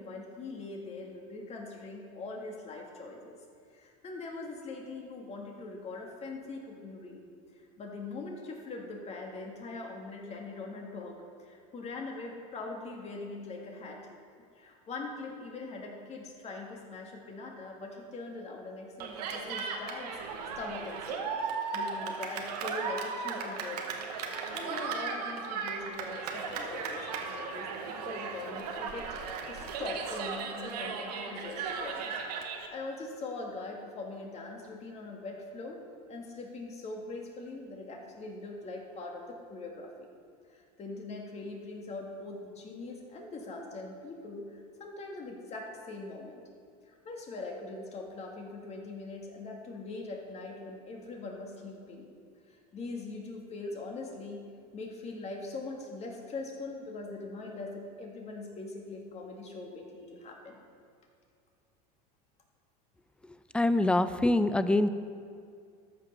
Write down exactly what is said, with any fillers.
But he lay there reconsidering all his life choices. Then there was this lady who wanted to record a fancy cooking reel. But the moment she flipped the pan, the entire omelette landed on her dog, who ran away proudly wearing it like a hat. One clip even had a kid trying to smash a pinata, but he turned around and accepted his dad's stomach instead, making the dad feel like a cute bird. I also saw a guy performing a dance routine on a wet floor and slipping so gracefully that it actually looked like part of the choreography. The internet really brings out both genius and disaster in people, sometimes at the exact same moment. I swear I couldn't stop laughing for twenty minutes, and that too late at night when everyone was sleeping. These YouTube fails honestly make feel life so much less stressful because they remind us that everyone is basically a comedy show waiting to happen. I'm laughing again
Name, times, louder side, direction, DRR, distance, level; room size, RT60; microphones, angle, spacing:
voice 1, 0.0-3.4 3.7-7.3 7.8-14.1 14.6-20.1 20.6-21.3 21.7-24.0 24.3-29.1 29.5-32.2 32.7-35.8 36.1-40.1 40.5-46.4 46.9-52.1 52.7-54.5 54.7-60.6, left 3 dB, 35° left, 0 dB, 2.1 m, -42 dB
Cheering, 19.0-32.7, right 5 dB, 80° right, 1.3 m, -36 dB
voice 2, 63.5-64.9, left 2 dB, 5° left, 12 dB, 0.4 m, -25 dB
13.5 x 5.7 x 5.4 m, 2.3 s
supercardioid pair, 105°, 20 cm